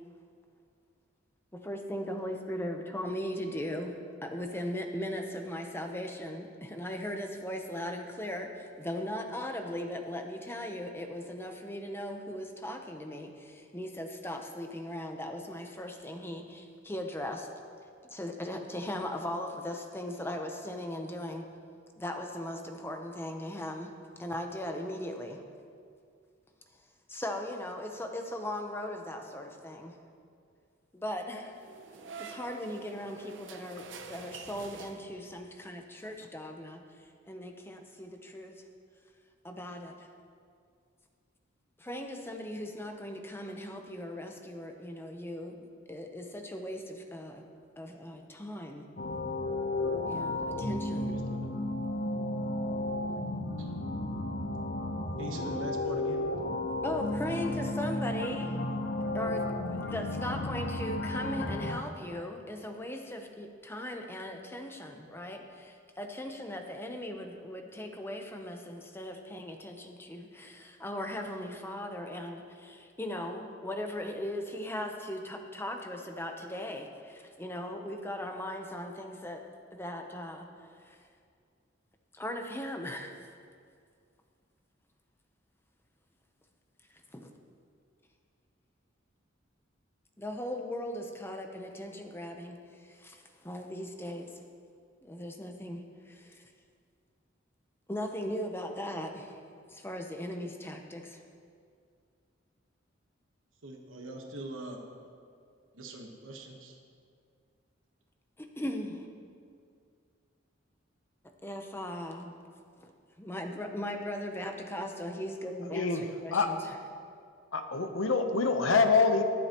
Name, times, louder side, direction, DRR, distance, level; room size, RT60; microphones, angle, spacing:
voice 1, 1.5-17.5 18.0-21.5 22.0-23.9 24.2-25.4 27.1-30.0 30.9-31.5 32.2-38.6 39.4-40.1 41.8-47.4 47.8-48.9 50.1-51.1 56.8-58.6 59.1-79.4 79.7-81.0 82.1-83.2 87.1-87.3 90.2-94.3 95.0-96.5 97.9-99.4 99.7-101.2 108.4-109.1 111.4-112.3 112.8-112.9 113.2-116.6, left 1 dB, 10° left, 4 dB, 0.8 m, -38 dB
sound 1, 31.5-35.4, right 4 dB, 70° right, 0.8 m, -47 dB
Drake Interlude Type Piano, 49.0-61.8, left 2 dB, 55° left, 0.9 m, -33 dB
voice 2, 50.9-51.5 53.6-53.8 55.2-56.2 103.6-104.8 105.7-106.8, right 1 dB, 85° right, 2 dB, 1.2 m, -42 dB
voice 3, 115.7-116.5 117.5-119.2, left 4 dB, 90° left, 7 dB, 0.9 m, -26 dB
21.5 x 7.7 x 3.0 m, 2.3 s
head